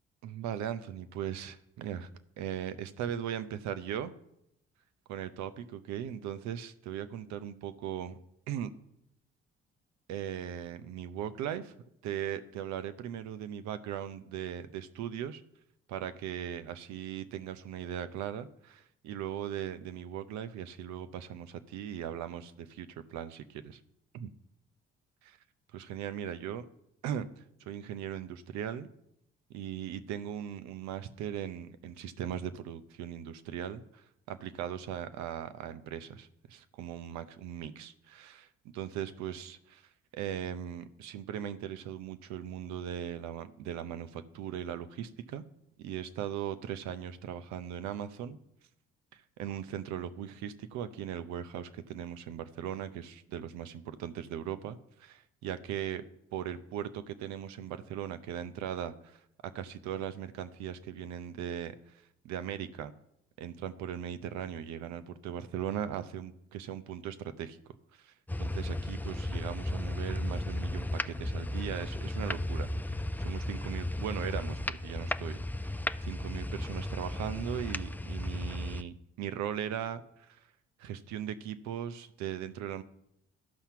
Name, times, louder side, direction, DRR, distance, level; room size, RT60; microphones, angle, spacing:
voice 1, 0.2-2.1 2.4-4.1 5.1-8.2 8.5-8.7 10.1-11.7 12.0-15.4 15.9-23.8 24.1-24.3 25.7-26.6 27.0-28.9 29.5-39.8 40.1-45.4 45.8-48.4 49.1-56.0 56.3-62.9 63.4-67.6 67.9-80.4 80.8-82.8, right 9 dB, 70° right, 12 dB, 0.8 m, -39 dB
sound 1, 68.3-78.8, left 1 dB, 5° left, 0.4 m, -35 dB
12.5 x 5.7 x 5.7 m, 0.78 s
hypercardioid pair, 55°, 29 cm